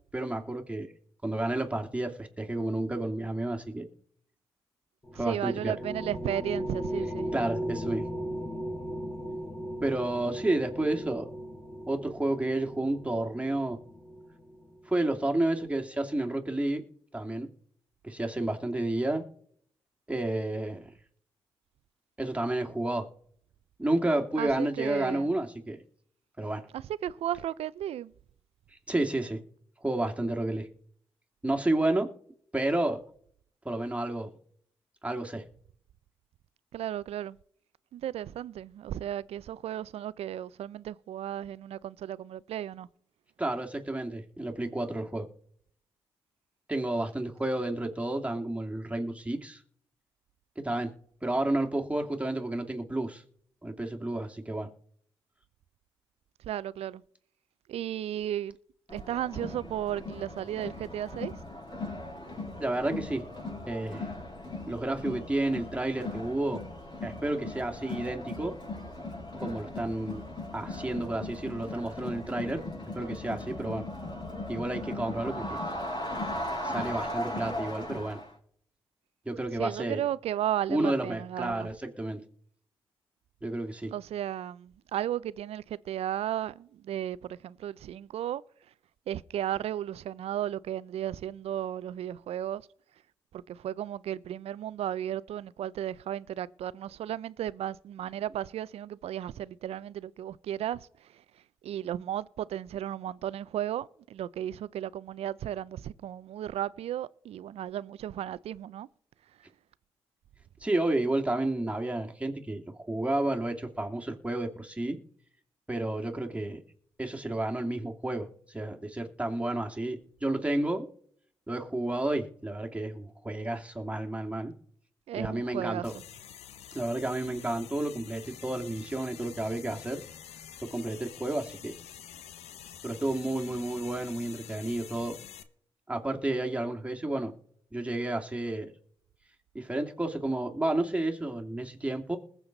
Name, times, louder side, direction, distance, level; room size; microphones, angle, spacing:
voice 1, 0.1-0.9 1.2-3.8 5.1-5.7 7.3-8.0 9.8-11.3 11.9-13.8 14.9-16.8 17.1-17.5 18.0-19.2 20.1-20.8 22.2-23.1 23.8-25.8 26.4-26.6 28.9-29.4 29.8-30.7 31.4-32.1 32.5-33.0 33.6-34.3 35.0-35.4 43.4-45.3 46.7-49.6 50.6-50.9 51.2-53.2 53.6-54.7 62.6-63.2 63.7-64.1 64.6-66.6 67.0-68.5 69.4-70.2 70.5-72.6 72.9-73.8 74.5-75.6 76.6-78.2 79.3-80.0 80.7-82.2 83.4-83.9 110.6-115.0 115.7-116.6 117.0-120.9 121.5-124.5 125.1-125.9 126.7-130.0 130.7-131.7 132.8-135.1 135.9-137.3 137.7-138.7 139.5-142.2, right 1 dB, 10° right, 2.5 m, -31 dB
sound 1, 5.0-14.8, equal, 25° left, 4.8 m, -37 dB
voice 2, 5.2-7.3 24.4-25.3 26.7-28.1 36.7-37.4 37.9-42.9 56.4-57.0 57.7-58.6 58.9-61.3 79.6-81.7 83.9-88.4 89.1-92.7 93.3-100.9 101.6-108.9 125.1-126.0, right 11 dB, 70° right, 0.5 m, -34 dB
Crowd, 58.9-78.3, left 1 dB, 45° left, 5.8 m, -38 dB
sound 2, 125.8-135.4, left 9 dB, 75° left, 0.9 m, -48 dB
20.5 x 7.1 x 4.0 m
hypercardioid pair, 45°, 11 cm